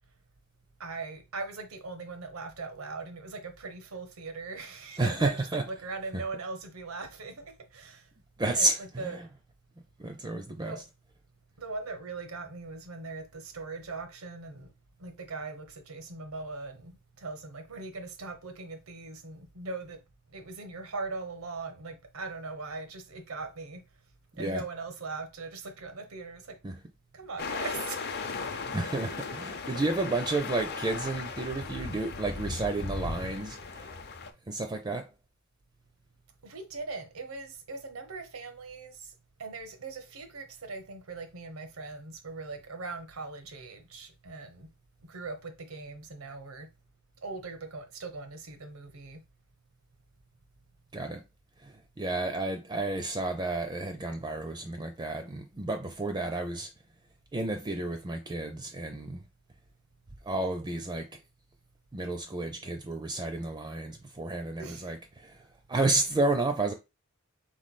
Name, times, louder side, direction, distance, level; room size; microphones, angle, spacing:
voice 1, 0.8-8.0 8.5-9.2 10.6-10.8 11.6-14.7 15.0-20.0 20.3-23.8 24.3-26.6 27.1-28.1 28.4-28.8 36.4-39.1 39.4-44.7 45.1-46.7 47.2-49.2 64.6-64.9, right 3 dB, 90° right, 1.0 m, -40 dB
voice 2, 5.0-5.6 6.1-6.2 8.4-9.3 10.0-10.8 24.4-24.6 26.6-26.8 28.7-34.0 34.5-35.1 50.9-51.2 51.6-56.7 57.3-59.2 60.2-61.1 61.9-66.7, right 2 dB, 20° right, 0.4 m, -31 dB
sound 1, 27.4-34.3, left 4 dB, 50° left, 0.7 m, -37 dB
3.8 x 3.2 x 4.1 m
head